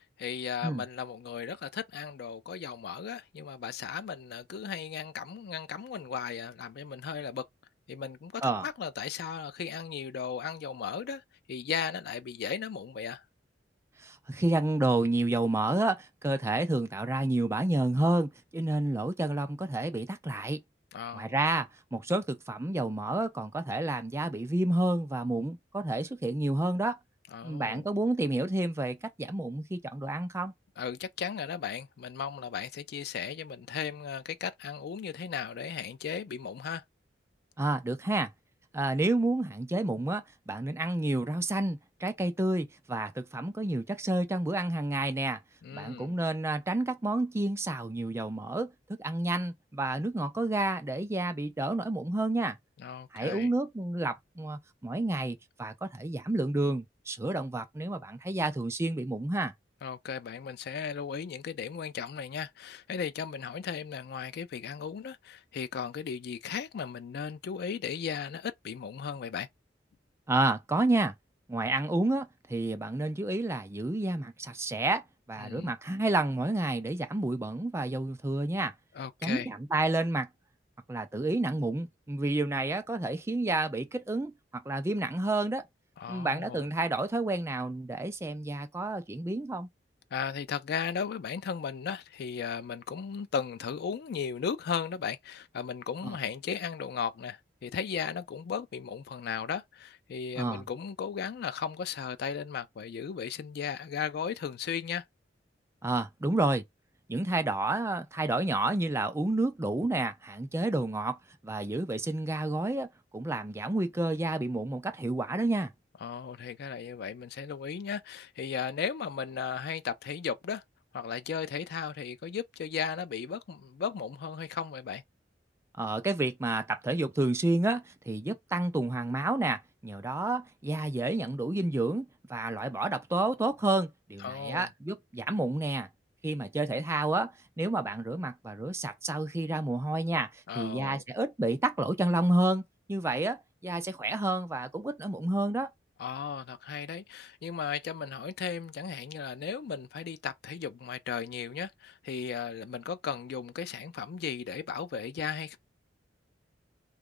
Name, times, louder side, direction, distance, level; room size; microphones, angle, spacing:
voice 1, 0.2-7.4 7.9-11.2 11.5-13.2 20.9-21.3 27.3-27.8 30.8-36.8 45.6-46.1 52.8-53.5 59.8-69.5 75.4-75.7 78.9-79.5 86.0-86.7 90.1-105.0 116.0-120.6 120.9-125.0 134.2-134.7 140.5-141.0 146.0-155.6, left 7 dB, 60° left, 0.3 m, -36 dB
voice 2, 14.0-20.6 21.1-27.0 27.4-30.5 37.6-38.3 38.7-45.4 45.7-48.7 49.0-52.6 53.1-59.5 70.3-71.1 71.5-75.0 75.3-78.7 79.2-80.3 80.9-85.7 86.1-89.7 100.4-100.6 105.8-106.6 107.1-111.2 111.4-112.9 113.1-115.7 125.8-135.9 136.2-142.6 142.9-145.7, right 2 dB, 15° right, 0.4 m, -30 dB
2.9 x 2.3 x 3.6 m
head